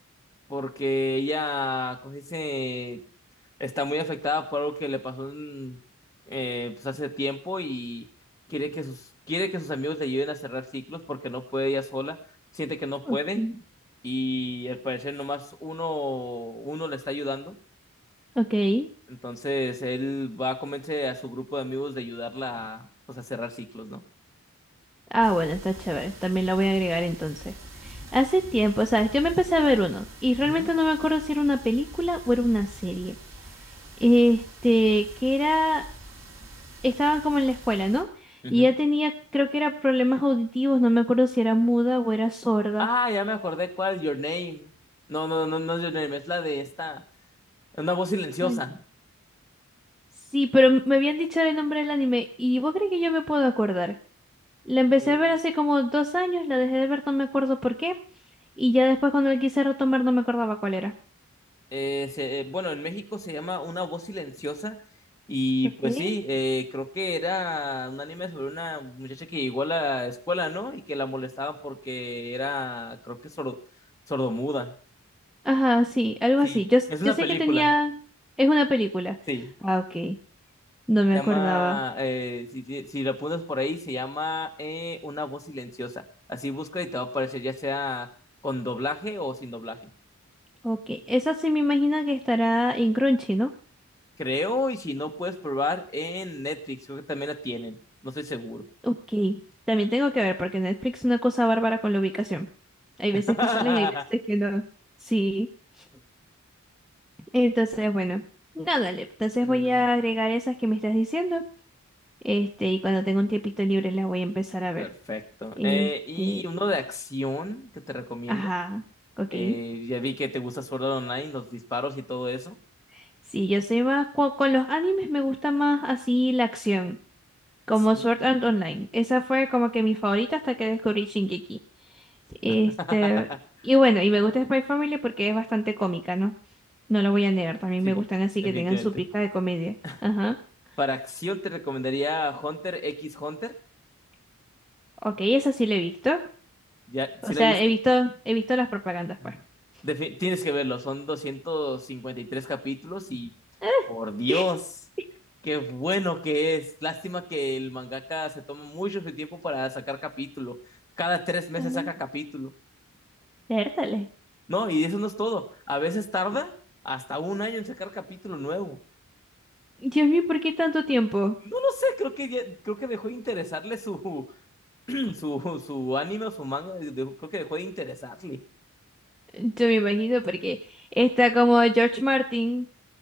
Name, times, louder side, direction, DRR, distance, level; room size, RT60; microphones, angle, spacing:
voice 1, 0.5-3.0 3.6-5.8 6.3-8.1 8.5-12.2 12.5-13.5 14.0-17.6 19.1-24.0 30.4-30.7 38.4-38.7 42.8-44.7 45.1-47.0 47.8-48.8 55.0-55.2 61.7-64.8 65.3-73.6 74.1-74.7 76.4-76.6 76.9-77.7 79.3-79.6 81.1-88.1 88.4-89.8 94.2-97.8 98.0-98.6 103.1-104.1 109.4-109.8 114.8-118.5 119.3-122.6 127.9-128.0 132.8-133.4 137.8-138.0 138.4-139.0 139.8-140.0 140.8-143.5 146.9-147.6 149.2-149.3 149.8-153.3 153.9-154.6 155.4-160.6 161.0-162.5 164.5-166.5 166.8-168.8 171.4-174.3 174.9-178.4, left 1 dB, 15° left, 3 dB, 1.3 m, -30 dB
voice 2, 13.1-13.5 18.4-18.9 25.1-27.5 27.8-33.1 34.0-35.8 36.8-42.9 48.4-48.6 50.3-53.9 54.7-58.0 58.6-60.9 65.8-66.1 75.4-76.8 77.4-77.9 78.4-79.2 79.6-80.2 80.9-81.8 90.6-93.5 98.8-99.4 99.7-102.5 103.0-103.2 103.5-104.6 105.0-105.5 107.3-108.2 108.6-111.4 112.2-114.9 115.6-115.9 116.2-116.4 118.3-118.8 119.2-119.6 122.9-123.1 123.3-127.0 127.7-131.6 132.4-133.3 133.6-136.3 136.9-139.7 140.0-140.4 145.0-146.2 147.2-149.4 153.6-153.9 154.3-154.4 161.6-161.9 163.5-164.1 169.8-171.3 179.4-182.6, equal, ahead, 4 dB, 0.8 m, -24 dB
sound 1, 25.2-38.0, right 1 dB, 60° right, 3.9 m, -44 dB
19.5 x 9.4 x 5.8 m, 0.43 s
head